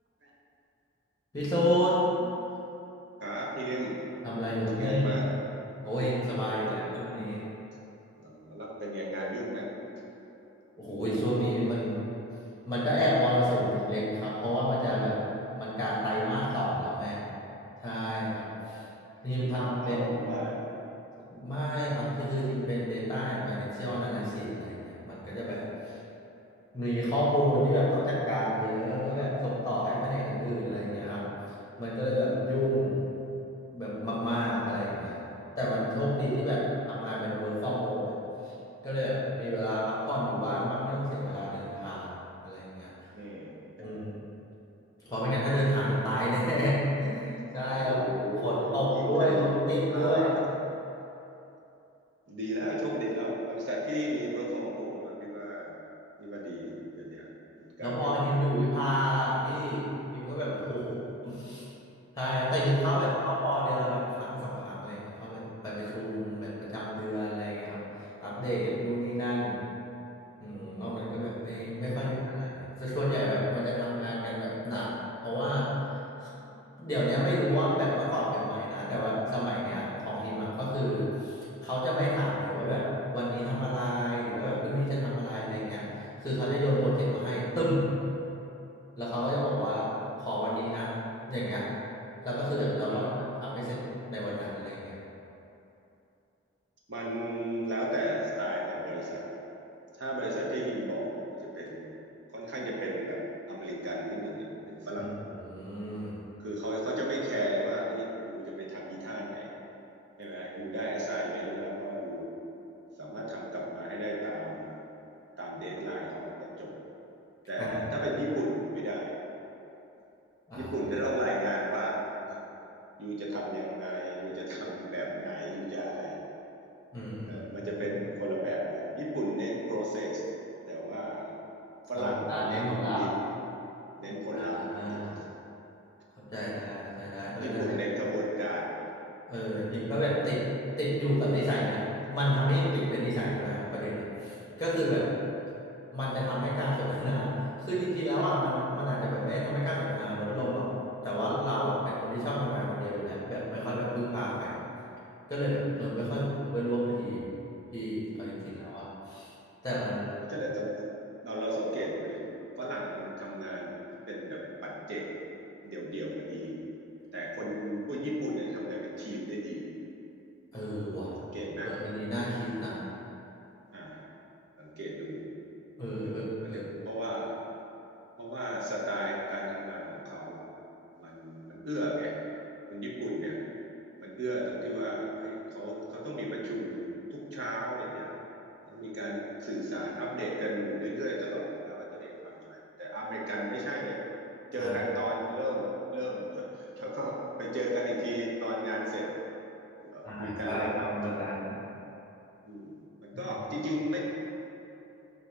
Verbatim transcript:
พี่สูตรครับพิมพ์ทำอะไรอยู่ครับเนี่ยเป็นไงบ้างโอ้ยสบายอยู่แล้วช่วงนี้เอ่อแล้วเป็นไงงานยุ่งไหมโอ้โหช่วงนี้มันมันก็แอบมรสุมเล็กๆครับเพราะว่ามันจะแบบมันกลางไตรมาสสองแล้วไงใช่ครับทีมทำเป็นสอบหรือว่าไม่ครับคือทีมเป็น Data and Financial Analysis อะไรเงี้ยมันก็จะแบบมีข้อมูลที่แบบต้องจัดการเยอะเพื่อแบบส่งต่อให้แผนกอื่นๆอะไรเงี้ยครับมันก็เลยแบบยุ่งแบบมากๆอะไรเงี้ย แต่มันโชคดีที่แบบทำงานเป็น work from home อะก็เลยแบบมีเวลาพักผ่อนอยู่บ้านบ้างไม่ต้องเสียเวลาเดินทางอะไรอย่างเงี้ยอืมอืมเพราะไม่งั้นถ้าเดินทางนี่ตายแน่ใช่คโอ้รับฝนตกยิ่งด้วยรถติดอ่ด้วยาดีแล้วโชคดีแล้วบริษัทที่มี work from home อ่ะพี่ว่าพี่ว่าดีเดี๋ยวเนี้ยมันกแล้วพอลายเป็นฮิมอยู่วิภาล่ะพี่ฮิมก็แบบโอ้โหใช่ครับแต่ฮิมเข้าแบบเข้าพอเดือนละแบบครั้งสองครั้งอะไรเงี้ยเข้าแบบไปประชุมแบบประจำเดือนอะไรเงี้ยครับอัปเดตนู่นนี่นั่น อืมนอกนั้นก็แบบไม่ไม่ค่อยมีอะไรแต่ส่วนใหญ่แบบมันจะทำงานกันแบบหนักเพราะว่าเดี๋ยวนี้ไม่รู้ว่าแบบเมื่อก่อนเป็นไหมนะแต่ว่าสมัยเนี้ยของฮิมอ่ะก็คือเขาจะไม่ถามเลยว่าแบบวันนี้ทำอะไรหรือว่าแบบพรุ่งนี้จะทำอะไรอะไรเงี้ยคือเขาจะโยนโปรเจกต์มาให้ตึ้มแล้วเขาก็จะบอกว่าขอวันนี้นะอย่างเงี้ยแล้วก็คือแบบเราต้องอืมทำให้เสร็จในวันนั้นอะไรเงี้ยมันแล้วแต่สไตล์ของบริษัทถ้าบริษัทที่ฮิมบอกเนี่ยมันจะเป็นค่อนข้างจะเป็นแบบอเมริกันนิดนึงอ่ะเป็นฝรั่ง อืมคือเขาเขาจะไม่แคร์เลยว่าเฮ้ยยูจะไปทำอีท่าไหนใช่ไหมยูได้ assignment แล้วก็ยูสามารถทำกลับมาให้ได้ตามตามเดดไลน์เขาก็จบแต่อ่าถ้าเป็นญี่ปุ่นไม่ได้ญี่ปุ่นอ่าจะต้องรายงานว่ายูจะทำยังไงยูจะทำแบบไหนยูจะอะไรอืมอืมเออมันจะเป็นคนละแบบกันญี่ปุ่นเน้น process แต่ว่าฝรั่งอเมริกาเน้นเน้นผลลัพธ์ yield เน้นผลอ่ลัพธ์าเข้าใจได้เข้าใจได้เออญี่นั่นแหละปุ่นเน้นกระบวนการเออหิมก็แบบติดติดอยู่กับนิสัยเนี้ยมันทำให้หิมติดเป็นนิสัยด้วยครับประเด็นอ่ะก็คือแบบมันจะทำให้การสนทนาคือจริงๆแล้วอ่ะมันมันอาจจะแบบไม่ได้ทำให้การสนทนาลดลงหรอกแต่ว่าเราอ่ะเป็นคนที่ชอบทำงานคนเดียวอยู่แล้วแบบไม่ค่อยแบบพึ่งพาใครก็เลยแบบเออไม่ค่อยถูกกับเพื่อนร่วมทีมพี่เอาจริงๆแล้วอ่ะแต่มันเพราะฉะนั้นสังเราเราสังเกตดูดิฝรั่งมันทำงานเป็นแบบปัจเจกเดี่ยวๆอะดีแต่คนพวกญี่ปุ่นเนี่ยทำงานเป็นทีมได้ดีเออว่ะสังเกตไหมเอออันนี้น่าคิดนะอ่าสังเกตดูเออเออเออ มันจะเพราะว่าเพราะว่าสไตล์การทำงานของเขาอ่ะมันมันเอื้อไงคนญี่ปุ่นเนี่ยมันเอื้อตรงที่ว่าเฮ้ยเขาเขาต้องมีประชุมทุกเช้าอย่างเงี้ยต้องมีการสื่อสารอัปเดตกันอยู่เรื่อยๆตลอดเวลาว่าตอนนี้ทำอะไรแต่อเมริกันไม่ใช่ไงเจอกันตอนเริ่มเริ่มแล้วก็ไปเจอกันอีกทีตอนงานเสร็จก็อ่ามีการใช่แลกบัฟกันประมาณนั้นอืมมันก็จริงๆไม่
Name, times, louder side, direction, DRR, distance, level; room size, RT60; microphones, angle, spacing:
voice 1, 1.3-2.3 4.2-5.1 5.8-7.4 10.8-12.0 12.7-15.2 15.5-17.2 17.8-18.8 19.2-20.3 21.3-25.9 26.7-31.2 31.8-33.0 33.7-35.2 35.6-38.2 38.8-42.9 43.8-44.1 45.1-48.0 48.4-50.3 57.8-59.9 60.1-61.6 62.1-67.8 68.2-69.6 70.4-74.9 75.2-75.8 76.2-76.4 76.8-82.9 83.1-87.9 89.0-89.9 90.2-90.9 91.3-91.7 92.2-95.0 105.0-105.1 105.3-106.2 117.6-117.7 120.5-120.7 126.9-127.7 131.9-133.0 134.3-135.2 136.2-137.6 139.3-140.5 140.8-145.1 145.9-147.3 147.6-150.7 151.0-154.6 155.3-157.3 157.7-159.3 159.6-160.2 170.5-171.2 171.6-172.8 175.8-176.6 194.6-194.7 200.0-201.5 203.1-203.2, equal, 15° left, -8 dB, 0.9 m, -30 dB
voice 2, 3.2-4.0 4.6-5.3 6.6-6.8 8.2-9.7 18.7-18.8 19.2-20.6 36.4-36.7 43.1-44.1 47.7-49.5 49.9-50.5 52.3-55.7 56.2-57.3 57.6-58.4 63.0-63.3 71.9-72.2 92.9-93.1 96.9-99.2 100.0-101.9 102.3-103.2 103.5-105.1 106.4-109.5 110.2-112.3 113.0-114.8 115.4-116.7 117.5-119.2 120.5-122.0 122.3-122.4 123.0-126.2 127.2-130.2 130.7-131.3 131.9-133.2 134.0-135.2 136.3-136.5 137.4-138.7 139.4-139.7 156.0-156.3 158.4-158.6 160.2-160.8 161.2-162.2 162.6-163.7 164.1-165.1 165.6-166.6 167.1-169.7 171.2-171.7 173.7-174.0 174.6-175.2 176.0-177.3 178.2-180.5 181.0-182.1 182.7-183.4 184.0-188.1 188.7-194.0 194.5-199.1 199.8-201.1 202.5-202.7 203.0-204.0, equal, 55° right, -4 dB, 0.7 m, -35 dB
4.8 x 2.7 x 3.4 m, 2.8 s
head